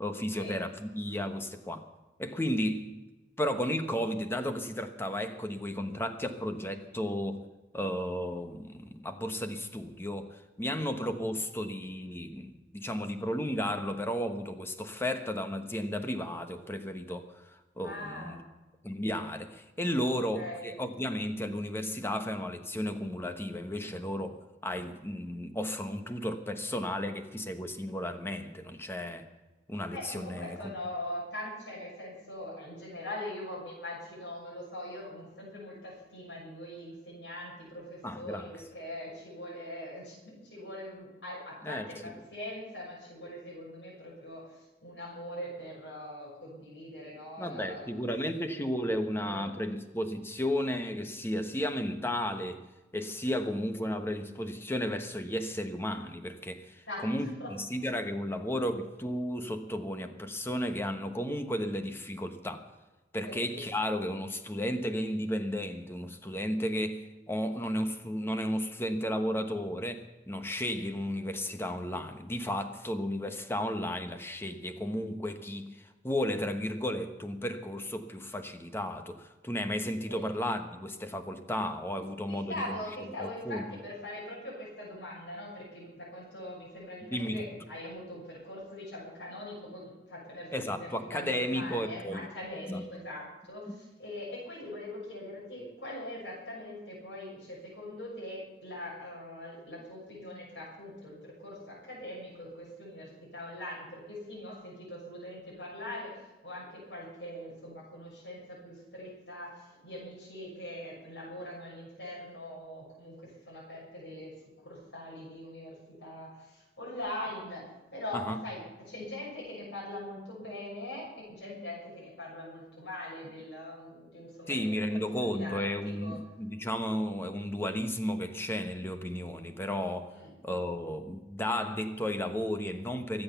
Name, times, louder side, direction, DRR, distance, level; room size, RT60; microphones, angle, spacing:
voice 1, 0.0-1.8 2.2-2.9 3.4-7.4 7.7-18.4 18.8-29.3 29.7-30.6 38.0-38.6 41.6-41.9 47.4-52.6 52.9-62.6 63.1-82.8 83.2-83.7 87.0-87.5 90.5-92.3 92.7-92.9 93.7-93.8 118.1-118.4 124.5-130.2 130.4-133.2, equal, 15° left, 8 dB, 1.1 m, -34 dB
voice 2, 17.8-18.4 20.3-20.8 29.9-44.5 44.8-48.0 48.3-49.5 56.9-57.5 63.2-63.6 80.0-80.3 81.9-93.7 94.0-114.3 114.6-117.6 117.9-124.7 124.9-126.2 130.1-130.3, left 1 dB, 90° left, -5 dB, 6.6 m, -42 dB
23.5 x 7.9 x 7.0 m, 1.1 s
head